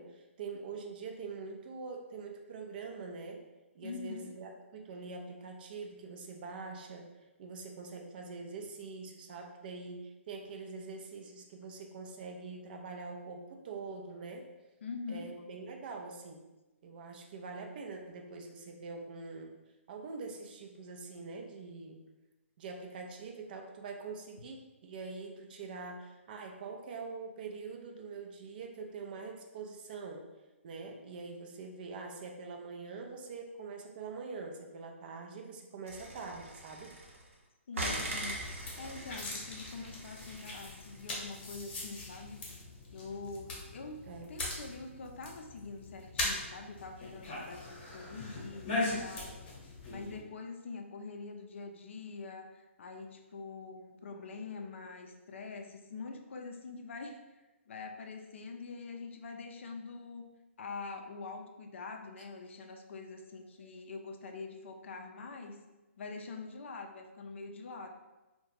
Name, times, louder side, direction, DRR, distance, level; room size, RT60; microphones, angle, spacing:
voice 1, 0.0-3.4 3.7-7.1 7.4-14.5 15.1-16.4 16.8-19.6 19.9-22.0 22.6-30.3 30.6-36.9 44.1-44.3, right 4 dB, 45° right, 2 dB, 0.4 m, -44 dB
voice 2, 3.8-4.3 14.8-15.4 37.7-42.4 42.9-49.5 49.9-57.4 57.7-60.2 60.6-65.6 66.0-67.9, left 4 dB, 60° left, 4 dB, 0.4 m, -45 dB
sound 1, 35.9-37.3 37.7-41.0, right 1 dB, 70° right, 0.7 m, -41 dB
sound 2, 37.9-50.2, left 2 dB, 40° left, 0.9 m, -40 dB
2.3 x 2.1 x 3.2 m, 1.1 s
hypercardioid pair, 140°, 7 cm